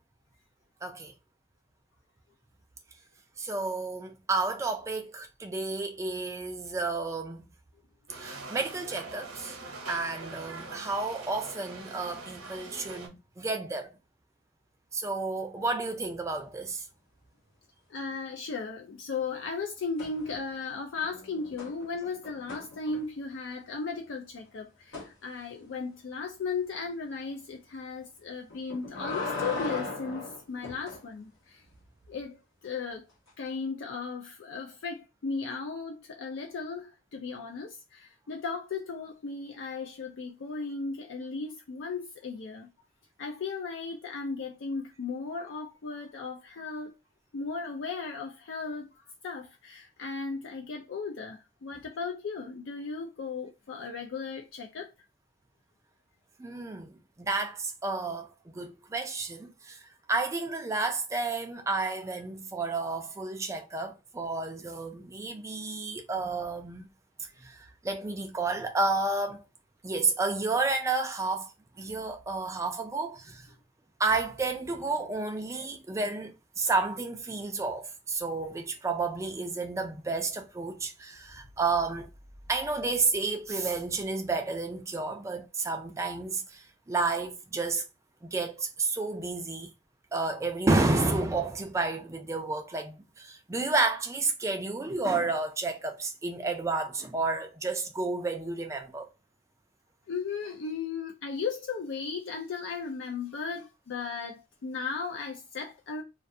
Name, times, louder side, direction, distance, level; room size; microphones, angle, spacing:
voice 1, 0.8-1.1 3.4-7.5 8.1-9.6 9.9-13.9 14.9-16.9 56.4-56.9 57.2-66.9 67.2-69.4 69.8-73.5 74.0-82.1 82.5-87.8 88.2-89.7 90.1-99.1, right 3 dB, 15° right, 0.3 m, -31 dB
sound 1, 8.1-13.1, right 3 dB, 80° right, 0.8 m, -43 dB
voice 2, 17.9-31.6 32.1-33.1 33.4-42.7 43.2-46.9 47.3-48.9 49.2-54.9 100.1-106.0, left 4 dB, 60° left, 0.4 m, -36 dB
guarda roupa rangendo, 20.0-20.6 20.9-23.3 24.9-25.1 28.5-31.0 33.3-33.4, left 3 dB, 80° left, 0.9 m, -38 dB
2.4 x 2.3 x 2.5 m
head